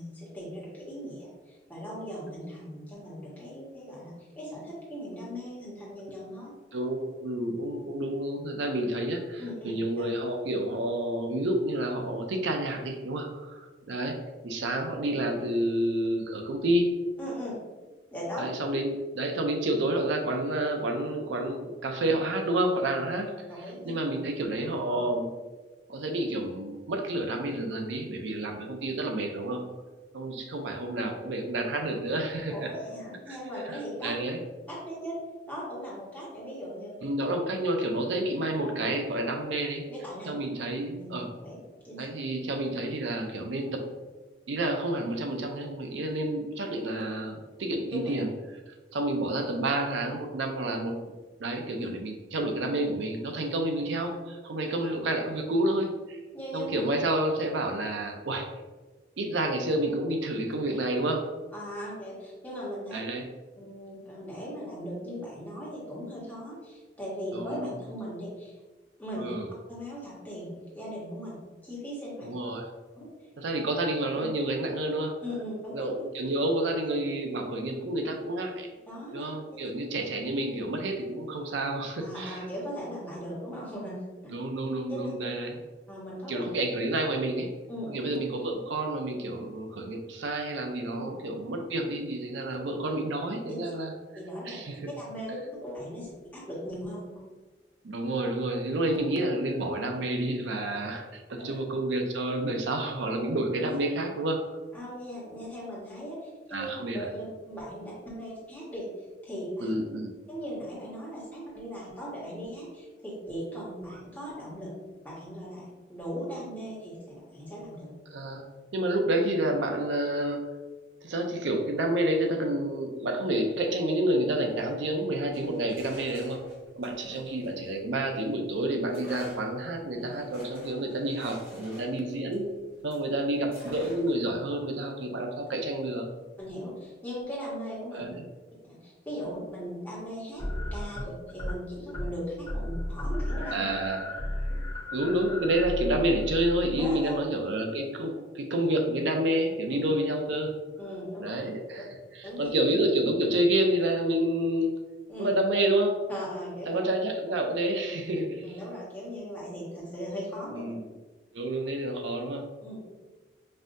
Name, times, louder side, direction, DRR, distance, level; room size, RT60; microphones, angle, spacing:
voice 1, 0.0-6.5 9.4-10.0 17.2-17.6 18.1-18.5 23.5-24.0 32.5-34.1 34.7-35.2 35.5-36.9 39.9-40.3 40.9-41.2 41.4-41.6 41.8-42.0 47.9-48.2 51.8-51.9 56.3-56.7 61.5-63.0 63.6-68.5 69.0-69.3 69.7-72.3 72.9-73.1 74.1-74.3 75.2-75.9 78.9-79.7 82.0-84.3 84.9-85.1 85.9-86.4 87.7-88.0 90.9-91.1 93.5-93.7 94.1-94.6 95.0-97.2 103.6-103.8 104.7-106.2 106.5-108.9 109.2-109.8 110.3-114.7 115.0-117.9 136.4-138.1 138.8-143.7 144.5-144.6 146.8-147.1 149.7-149.8 150.8-151.4 152.2-152.5 155.1-155.3 156.1-156.7 158.4-160.7 162.6-162.8, equal, 10° left, -7 dB, 1.3 m, -38 dB
voice 2, 6.7-16.9 18.4-23.3 23.8-25.3 25.9-29.6 30.1-32.7 33.3-33.4 33.7-34.4 37.0-39.9 40.3-41.3 42.0-43.9 44.5-48.3 48.9-51.0 51.4-56.2 56.5-58.5 59.2-61.3 62.9-63.3 67.3-67.7 69.2-69.5 72.2-72.7 73.4-75.1 75.7-78.7 79.1-82.4 84.3-85.6 86.3-87.5 87.9-93.9 94.5-94.8 97.8-104.6 106.5-107.1 109.6-110.1 118.1-118.4 118.7-120.5 121.0-126.5 126.8-132.5 132.8-136.1 137.9-138.2 143.5-144.1 144.9-150.5 151.2-151.9 152.1-154.7 155.2-156.0 156.7-158.4 160.5-160.8 161.3-162.5, right 1 dB, 85° right, 3 dB, 0.5 m, -29 dB
sound 1, 125.3-128.3 128.9-133.1 133.5-134.3, equal, 15° right, 1.3 m, -50 dB
sound 2, 140.4-141.6 141.9-142.2 142.5-147.2, left 1 dB, 25° left, 0.9 m, -34 dB
5.3 x 2.6 x 2.6 m, 1.2 s
head